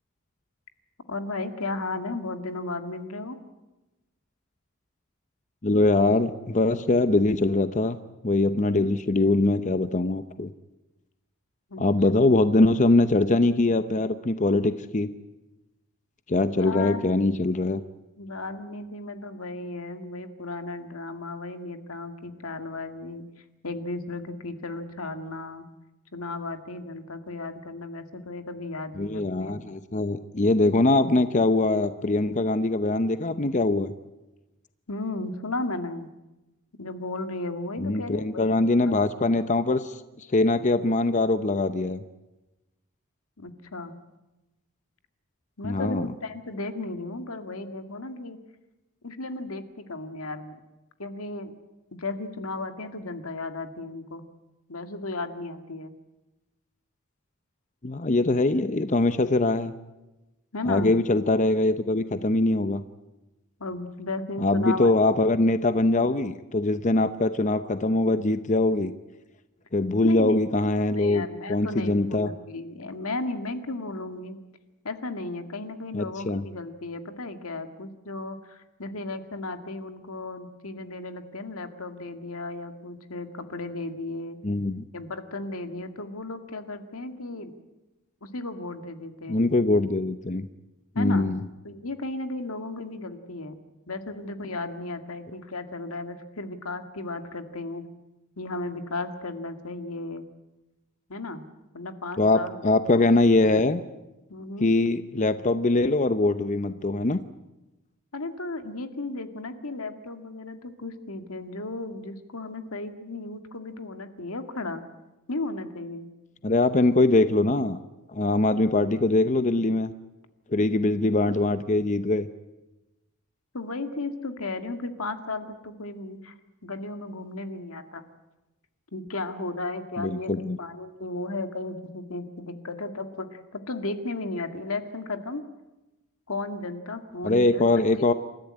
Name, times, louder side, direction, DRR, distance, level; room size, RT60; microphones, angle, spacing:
voice 1, 1.1-3.4 11.7-11.8 12.1-12.2 16.5-17.1 18.2-23.2 23.6-25.6 26.1-29.6 34.9-36.1 36.8-39.0 43.4-43.9 45.6-48.4 49.0-50.6 51.0-51.5 52.0-54.2 54.7-55.9 60.5-60.9 63.6-64.9 70.0-70.4 70.9-74.4 74.8-84.4 84.9-87.5 88.2-89.5 90.9-91.3 91.6-93.6 93.9-97.9 98.4-100.2 101.1-101.4 101.7-102.6 104.3-104.7 108.1-114.8 115.3-116.1 123.5-126.3 126.6-128.0 128.9-130.3 130.6-135.4 136.3-137.6 138.0-138.1, left 2 dB, 85° left, 8 dB, 2.1 m, -34 dB
voice 2, 5.6-8.0 8.2-10.5 11.8-15.1 16.3-17.8 29.0-33.9 37.8-42.0 45.6-46.1 57.8-59.7 60.7-62.8 64.4-68.9 69.7-72.3 75.9-76.4 84.4-84.8 89.3-90.5 91.0-91.4 102.2-103.8 104.6-107.2 116.4-117.8 118.1-119.9 120.5-122.3 130.0-130.6 137.2-138.1, left 2 dB, 35° left, 11 dB, 0.7 m, -22 dB
29.0 x 14.0 x 9.8 m, 1.0 s
head